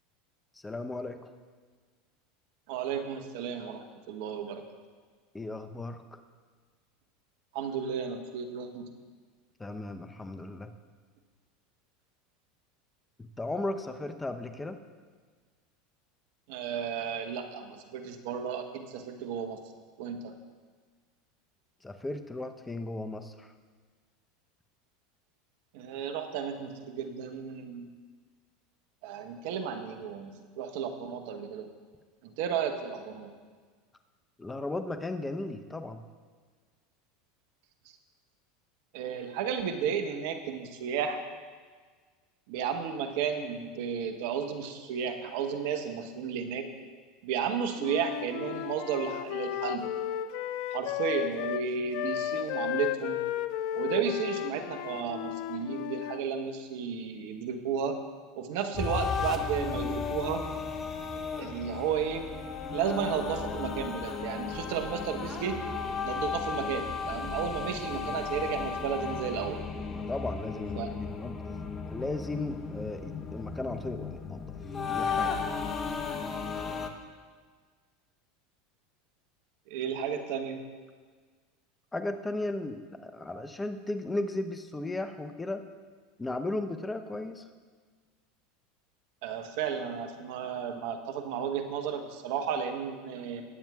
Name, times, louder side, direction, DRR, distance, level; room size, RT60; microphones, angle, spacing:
voice 1, 0.6-1.3 5.3-6.2 9.6-10.7 13.2-14.8 21.8-23.5 34.4-36.0 69.9-71.5 71.9-74.5 74.9-75.5 81.9-85.6 86.2-87.5, left 2 dB, 15° left, 8 dB, 0.8 m, -36 dB
voice 2, 2.7-4.6 7.5-8.9 16.5-19.6 20.0-20.3 25.7-27.9 29.0-31.7 32.2-33.3 38.9-41.2 42.5-46.7 47.2-49.9 50.7-53.2 53.7-58.0 58.4-60.4 61.4-62.3 62.7-65.6 66.0-69.6 70.7-70.9 79.7-80.6 89.2-93.4, right 7 dB, 65° right, 6 dB, 1.0 m, -33 dB
Wind instrument woodwind instrument, 47.8-51.7 51.9-56.2, left 11 dB, 60° left, 0.4 m, -34 dB
sound 1, 58.7-76.9, left 5 dB, 35° left, 1.0 m, -35 dB
19.5 x 9.0 x 2.4 m, 1.6 s
hypercardioid pair, 85°, 0 cm